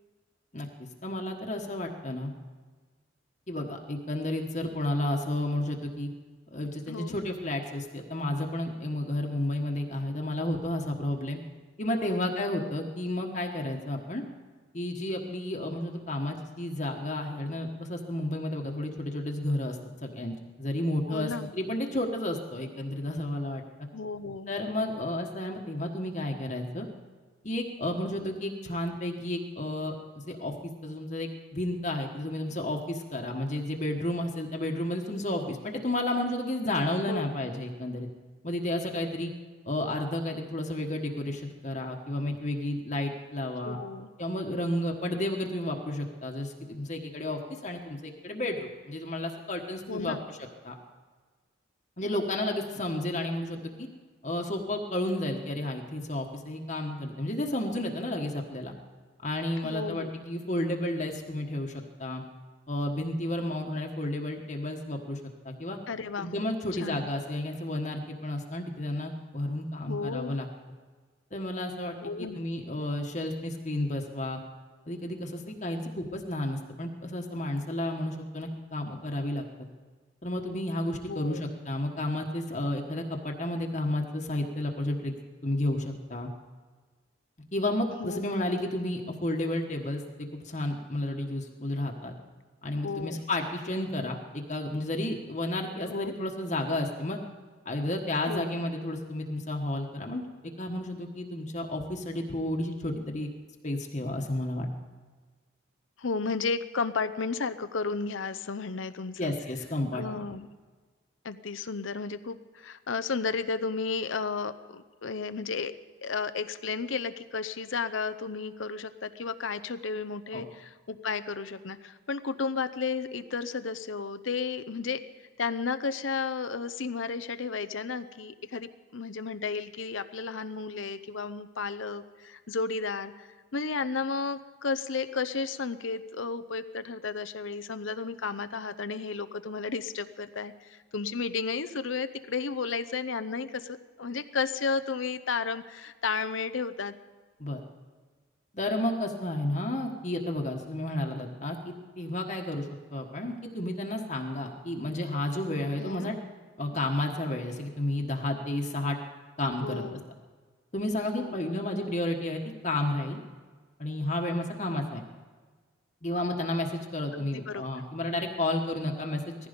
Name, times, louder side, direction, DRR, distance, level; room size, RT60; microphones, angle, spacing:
voice 1, 0.5-2.3 3.5-6.1 6.5-11.4 11.8-14.2 14.7-23.6 24.5-26.9 27.4-30.0 30.3-38.1 38.4-39.3 39.6-43.8 44.2-50.4 50.6-50.7 52.0-53.9 54.2-58.7 59.2-62.2 62.7-65.2 65.4-65.8 66.2-70.5 71.3-74.4 74.9-79.4 80.2-85.1 85.4-86.3 87.5-92.1 92.6-97.2 97.6-100.3 100.6-103.3 103.6-104.7 109.2-110.2 120.3-120.4 147.4-147.6 148.5-156.2 156.6-159.0 159.4-159.9 160.7-163.2 163.8-165.0 166.0-169.5, left 1 dB, 35° left, 1 dB, 1.3 m, -32 dB
voice 2, 12.0-12.4 21.1-21.5 23.9-24.5 37.1-37.3 43.6-44.1 49.9-50.2 52.0-52.3 59.6-60.1 65.9-66.3 66.8-67.1 69.9-70.4 72.0-72.4 81.1-81.4 88.0-88.2 92.8-93.2 95.9-96.1 98.3-98.6 106.0-109.3 109.9-110.5 111.2-115.7 116.0-125.0 125.4-133.3 133.5-147.0 155.8-156.1 159.6-160.1 161.1-161.4 167.1-167.6, left 4 dB, 85° left, 11 dB, 0.7 m, -33 dB
18.5 x 15.0 x 5.2 m, 1.4 s
head